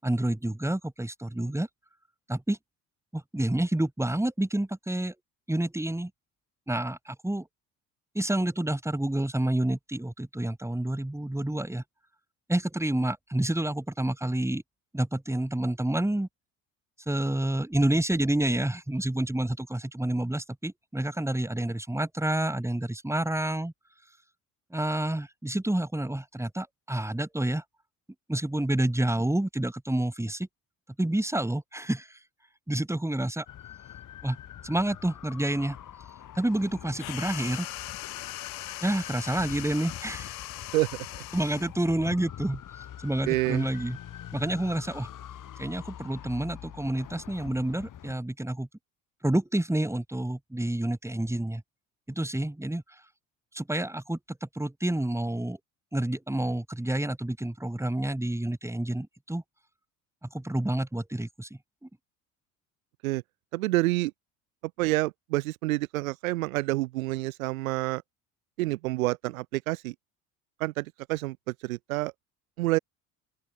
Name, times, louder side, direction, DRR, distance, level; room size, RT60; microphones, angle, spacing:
voice 1, 0.0-1.7 2.3-2.6 3.1-5.1 5.5-6.1 6.7-7.5 8.1-11.8 12.5-14.6 14.9-16.3 17.1-23.7 24.7-27.6 28.3-30.5 31.0-32.2 32.7-33.4 34.2-34.4 34.6-35.8 36.3-37.7 38.8-40.5 41.3-42.6 43.0-44.0 44.3-45.1 45.6-48.7 49.2-51.6 52.1-52.8 53.5-55.6 55.9-59.4 60.2-61.5 61.8-61.9, right 1 dB, 5° right, 7.9 m, -29 dB
sound 1, 33.5-48.1, left 10 dB, 50° left, 3.6 m, -44 dB
sound 2, 37.0-41.8, left 20 dB, 70° left, 6.5 m, -40 dB
voice 2, 43.3-43.7 63.0-63.2 63.5-64.1 64.8-68.0 68.6-69.9 70.6-72.1 72.6-72.8, right 20 dB, 85° right, 1.6 m, -28 dB
open air
hypercardioid pair, 70°, 41 cm